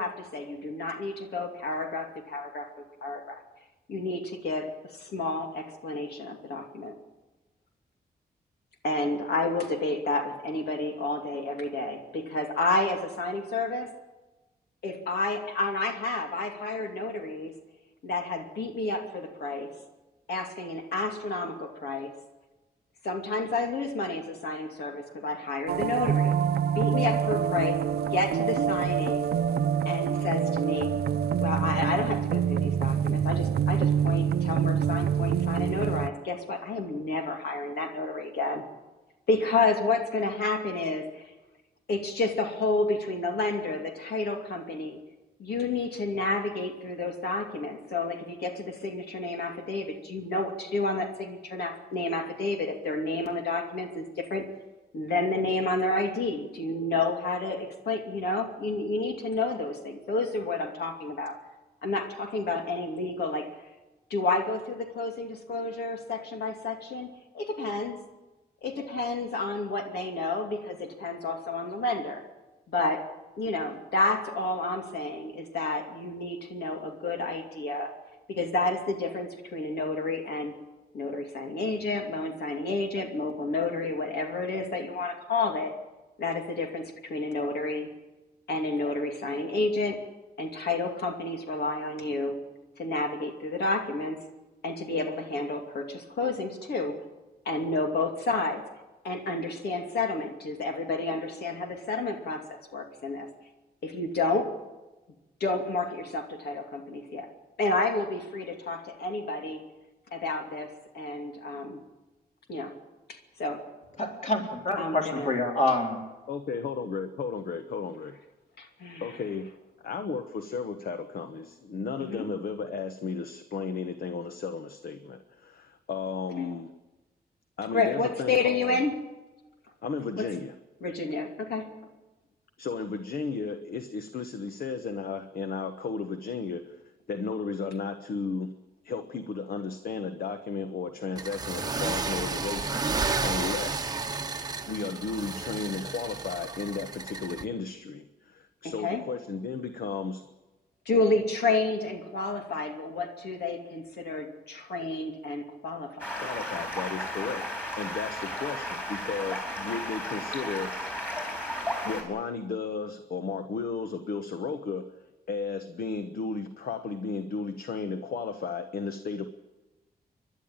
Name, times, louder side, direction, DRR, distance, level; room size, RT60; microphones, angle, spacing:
voice 1, 0.0-2.7 3.0-3.4 3.9-6.9 8.8-13.9 14.8-17.5 18.0-19.7 20.3-22.1 23.0-26.3 26.7-29.3 29.8-30.9 31.4-38.6 39.3-41.3 41.9-45.0 45.4-54.4 54.9-61.4 61.8-63.5 64.1-68.0 68.6-72.2 72.7-73.1 73.4-77.9 78.3-80.5 80.9-85.7 86.2-87.9 88.5-90.0 90.4-92.4 92.8-94.2 94.6-97.0 97.5-98.7 99.0-102.4 102.7-103.3 103.8-104.5 105.4-107.3 107.6-109.6 110.1-111.8 112.5-112.7 113.1-113.6 114.8-115.3 118.6-119.1 122.0-122.2 126.4-126.5 127.7-128.9 130.2-130.3 130.8-131.7 148.6-149.0 150.9-156.1, left 3 dB, 80° left, 4 dB, 2.7 m, -30 dB
sound 1, 25.7-36.1, right 8 dB, 90° right, 0.6 m, -26 dB
voice 2, 114.0-116.0, left 2 dB, 45° left, 1 dB, 4.1 m, -27 dB
voice 3, 116.3-118.1 119.0-119.5 119.8-126.7 127.6-128.8 129.8-130.5 132.6-136.8 137.1-138.5 138.8-143.9 144.7-150.2 156.1-160.7 161.8-164.9 165.3-169.2, left 5 dB, 65° left, 9 dB, 1.1 m, -34 dB
sound 2, 141.2-147.4, right 4 dB, 25° right, 0.9 m, -32 dB
Stream, 156.0-162.0, left 1 dB, 10° left, 4.9 m, -34 dB
29.5 x 12.0 x 8.9 m, 1.1 s
wide cardioid pair, 170°, 16 cm